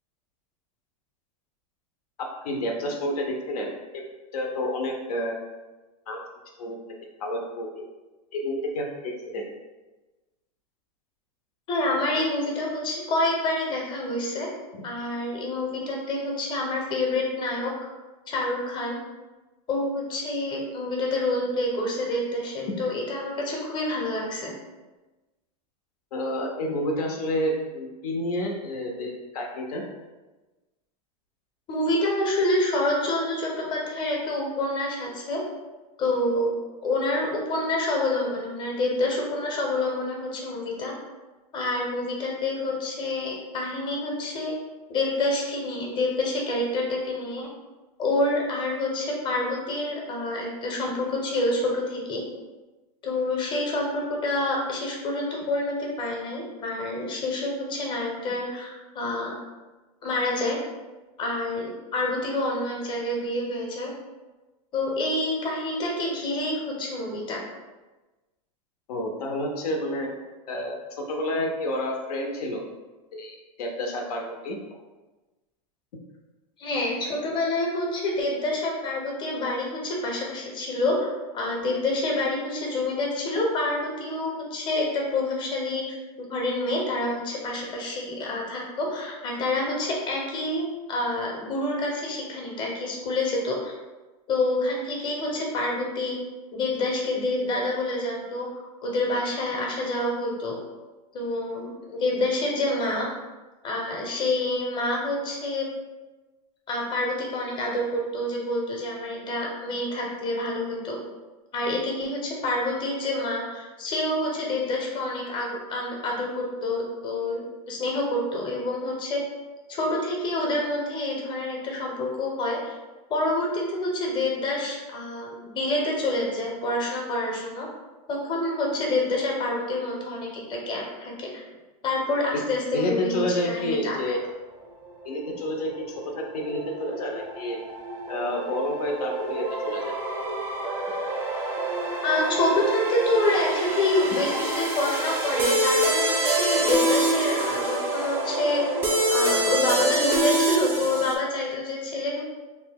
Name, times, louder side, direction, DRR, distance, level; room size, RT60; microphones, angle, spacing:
voice 1, 2.2-4.1 4.3-5.4 6.1-6.2 6.6-6.8 7.2-7.9 8.3-9.5 26.1-29.8 68.9-70.1 70.5-72.7 73.1-74.6 132.3-132.4 132.7-134.2 135.0-137.6 138.1-140.0, left 1 dB, 80° left, 1 dB, 0.6 m, -29 dB
voice 2, 11.7-14.5 14.8-17.7 18.3-19.0 19.7-24.5 31.7-35.4 36.0-36.5 36.8-40.9 41.5-44.5 44.9-47.5 48.0-52.2 53.0-59.4 60.0-60.6 61.2-63.9 64.7-67.4 76.6-85.8 86.3-93.7 94.3-96.2 96.5-100.6 101.1-103.1 103.6-105.7 106.7-111.0 111.5-119.2 119.7-122.7 123.1-127.7 128.1-131.4 131.8-134.2 142.0-148.6 149.1-152.2, left 2 dB, 25° left, -1 dB, 0.7 m, -27 dB
sound 1, 134.9-151.1, right 1 dB, 10° right, 0.5 m, -27 dB
2.7 x 2.1 x 3.4 m, 1.2 s
hypercardioid pair, 125°, 19 cm